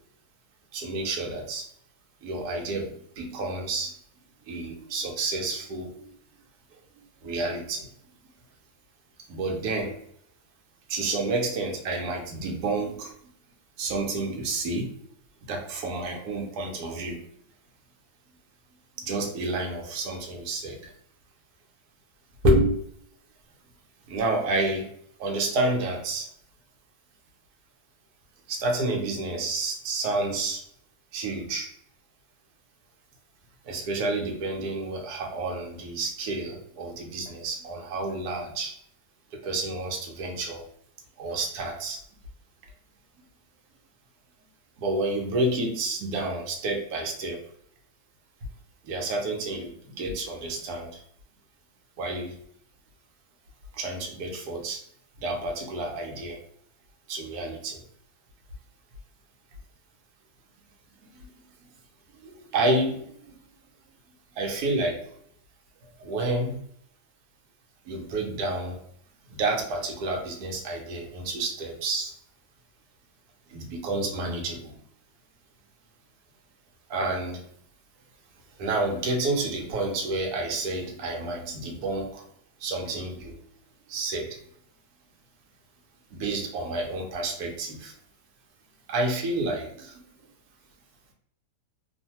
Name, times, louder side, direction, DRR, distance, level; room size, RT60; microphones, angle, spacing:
voice 1, 0.7-1.7 2.2-3.9 4.5-6.0 7.2-7.9 9.3-10.0 10.9-13.1 13.8-14.9 15.5-17.2 19.0-20.9 22.4-22.8 24.1-24.9 25.2-26.3 28.5-30.6 31.1-31.7 33.6-38.7 39.3-40.6 41.2-42.0 44.8-47.4 48.8-51.0 52.0-52.4 53.7-54.8 55.2-56.4 57.1-57.8 62.2-63.3 64.4-65.0 66.0-66.6 67.9-68.8 69.3-72.1 73.5-74.8 76.9-77.4 78.6-82.3 82.6-83.4 83.9-84.4 86.1-87.9 88.9-90.0, right 2 dB, 75° right, 1 dB, 1.2 m, -29 dB
3.0 x 2.2 x 2.8 m, 0.66 s
omnidirectional pair, 1.7 m